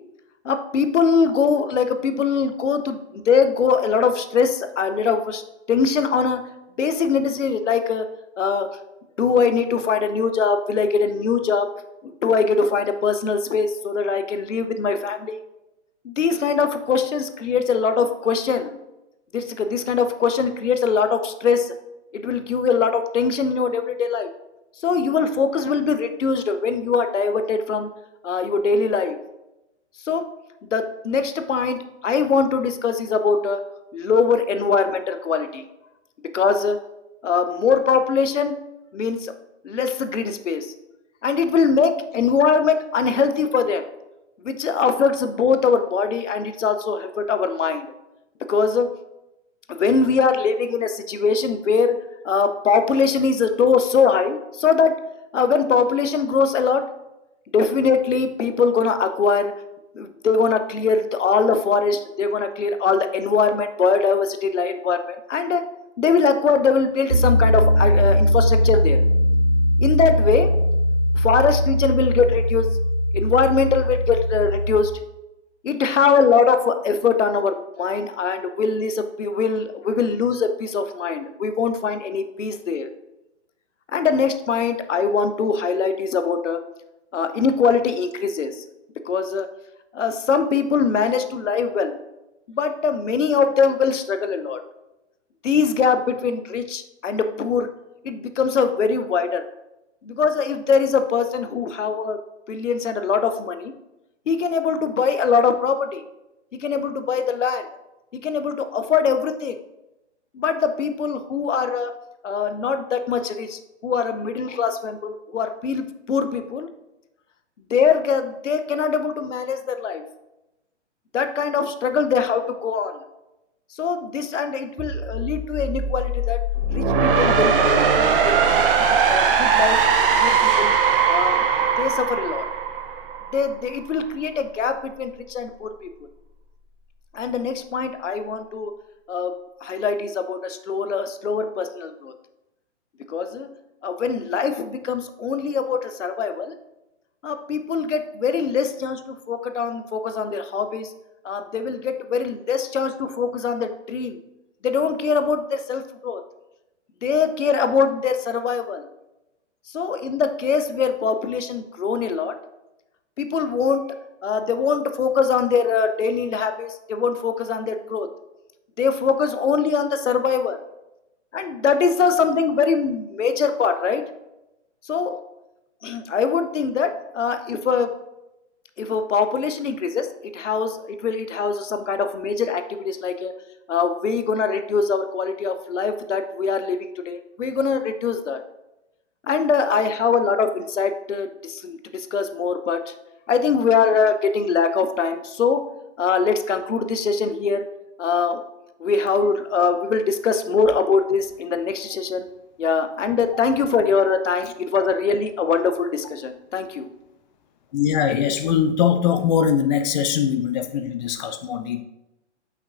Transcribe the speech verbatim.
uh, people go like uh, people go to they go a lot of stress and a lot of tension on a basic necessity like uh, uh, do I need to find a new job, will I get a new job, do I get to find a personal space so that I can live with my family. These kind of questions creates a lot of question. This this kind of question creates a lot of stress. It will give you a lot of tension in your everyday life, so your focus will be reduced when you are diverted from uh, your daily life. So the next point I want to discuss is about uh, lower environmental quality, because uh, uh, more population means less green space, and it will make environment unhealthy for them, which affects both our body and it's also affect our mind. Because uh, when we are living in a situation where uh, population is uh, so so high, so that uh, when population grows a lot, definitely people gonna acquire, they're gonna clear the- all the forest, they're gonna clear all the environment, biodiversity like environment, and uh, they will acquire, they will build some kind of uh, uh, infrastructure there. In that way, forest region will get reduced, environmental will get uh, reduced. It have a lot of effort on our mind, and will lose a, we will we will lose a peace of mind, we won't find any peace there. And the next point I want to highlight is about uh, uh, inequality increases, because uh, uh, some people manage to live well, but uh, many of them will struggle a lot. This gap between rich and poor, it becomes a very wider, because if there is a person who have uh, billions and a lot of money, he can able to buy a lot of property, he can able to buy the land, he can able to afford everything. But the people who are uh, uh, not that much rich, who are a middle class people, who are pe- poor people, they are ca- they cannot able to manage their life. That kind of struggle they have to go on. So this, and it will uh, lead to inequality, that rich people will uh, good life, poor people uh, they suffer a lot. They, they it will create a gap between rich and poor people. And the next point I want to uh, highlight is about a slower slower personal growth, because uh, when life becomes only about a survival, uh, people get very less chance to focus on focus on their hobbies. Uh, they will get very less chance to focus on their dream. They don't care about their self growth, they care about their survival. So in the case where population grown a lot, people won't uh, they won't focus on their uh, daily habits, they won't focus on their growth, they focus only on the survival. And that is uh, something very major part, right? So I would think that uh, if a if a population increases, it has it will it has some kind of major activities like uh, uh, we gonna reduce our quality of life that we are living today, we're gonna reduce that. And uh, I have a lot of insight to, dis- to discuss more, but I think we are uh, getting lack of time, so uh, let's conclude this session here. uh, we have uh, we will discuss more about this in the next session. Yeah, and uh, thank you for your uh, time, it was a really a wonderful discussion. Thank you. Yeah, yes, we'll talk talk more in the next session. We will definitely discuss more deep.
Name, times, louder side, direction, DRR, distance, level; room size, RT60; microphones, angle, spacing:
voice 1, 0.4-5.4 5.7-6.4 6.8-8.1 8.4-8.7 9.2-11.7 12.0-15.4 16.0-18.8 19.3-21.7 22.1-24.3 24.8-27.9 28.2-29.2 30.1-30.3 30.7-33.6 33.9-35.6 36.3-36.8 37.2-38.5 38.9-39.3 39.6-40.7 41.2-43.8 44.4-47.9 48.5-48.9 49.7-51.9 52.2-55.0 55.3-56.8 57.5-59.5 59.9-65.6 66.0-69.0 69.8-70.5 71.2-72.7 73.1-74.9 75.6-82.9 83.9-86.6 87.1-88.6 89.1-89.5 89.9-92.0 92.5-94.6 95.4-97.7 98.0-99.4 100.0-102.2 102.5-103.7 104.3-106.0 106.5-107.7 108.1-109.6 110.3-111.9 112.2-116.7 117.7-120.0 121.1-123.0 123.8-126.4 126.7-130.7 131.1-131.5 131.8-132.5 133.3-135.9 137.1-138.7 139.1-142.1 143.1-143.5 143.8-146.5 147.2-150.9 151.2-154.2 154.6-156.2 157.0-158.9 159.7-162.3 163.2-163.8 164.2-168.1 168.8-170.6 171.3-174.0 174.9-175.2 175.8-177.9 178.8-180.1 180.3-183.3 183.7-186.8 187.1-188.4 189.3-192.9 193.3-195.6 196.0-197.6 198.0-198.4 198.8-202.3 202.6-206.9, left 5 dB, 80° left, 9 dB, 0.7 m, -22 dB
Piano, 67.1-74.8, left 1 dB, 85° right, 1.0 m, -19 dB
sound 1, 124.8-136.2, left 4 dB, 10° right, 1.9 m, -31 dB
sound 2, 126.6-133.5, right 7 dB, 50° right, 0.7 m, -19 dB
voice 2, 207.7-211.8, left 8 dB, 40° left, 9 dB, 0.4 m, -21 dB
7.9 x 5.8 x 2.5 m, 0.93 s
hypercardioid pair, 130°, 36 cm